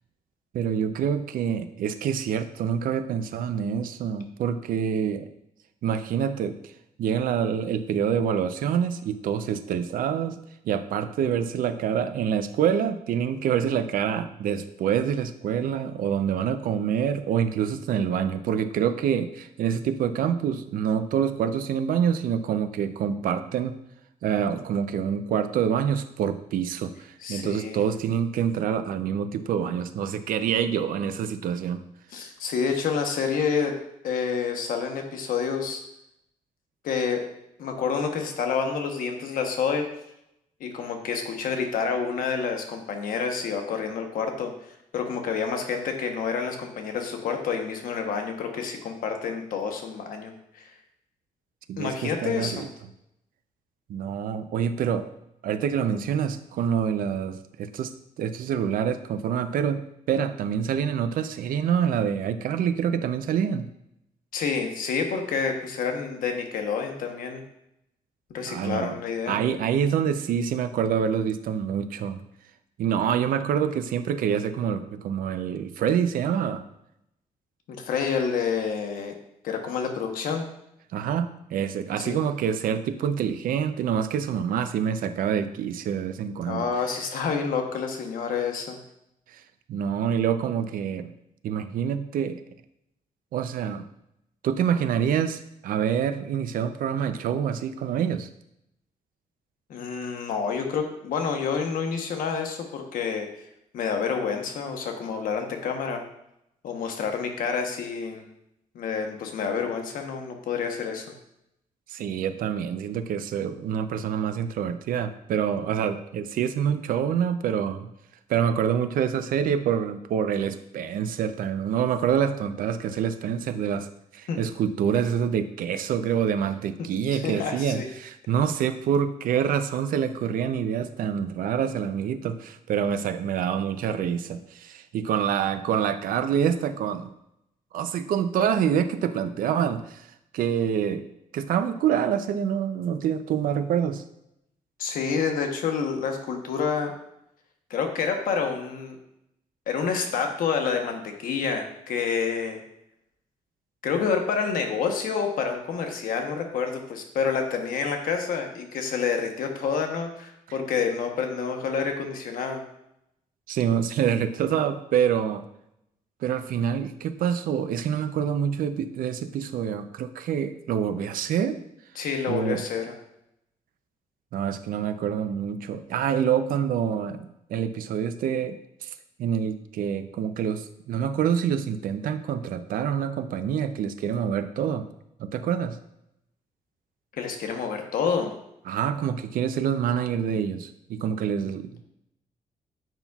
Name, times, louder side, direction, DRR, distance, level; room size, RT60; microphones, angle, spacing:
voice 1, 0.5-5.3 5.8-6.7 7.0-10.4 10.6-23.8 24.2-31.8 51.7-52.7 53.9-55.1 55.4-63.7 68.5-69.0 69.3-72.2 72.8-76.6 80.9-86.7 89.3-89.4 89.7-91.1 91.4-92.4 93.3-93.9 94.4-98.3 111.9-117.9 118.3-137.1 137.7-140.1 140.3-141.0 141.3-144.0 163.5-165.4 166.2-171.6 172.3-172.6 174.3-178.9 179.2-184.9 185.2-185.8 188.7-191.8, right 8 dB, 85° right, 10 dB, 0.5 m, -26 dB
voice 2, 27.2-27.8 32.1-33.7 34.0-35.8 36.8-37.2 37.6-39.9 40.6-50.7 51.8-52.6 64.3-67.4 68.3-69.4 77.7-79.1 79.4-80.4 82.0-82.2 86.5-88.8 99.7-103.3 103.7-106.0 106.6-108.3 108.7-111.1 124.3-124.4 127.1-127.9 144.8-146.9 147.7-149.0 149.7-152.6 153.8-162.6 172.0-172.9 187.1-188.3, left 6 dB, 90° left, 4 dB, 1.0 m, -28 dB
9.0 x 5.6 x 2.3 m, 0.80 s
cardioid pair, 145°, 14 cm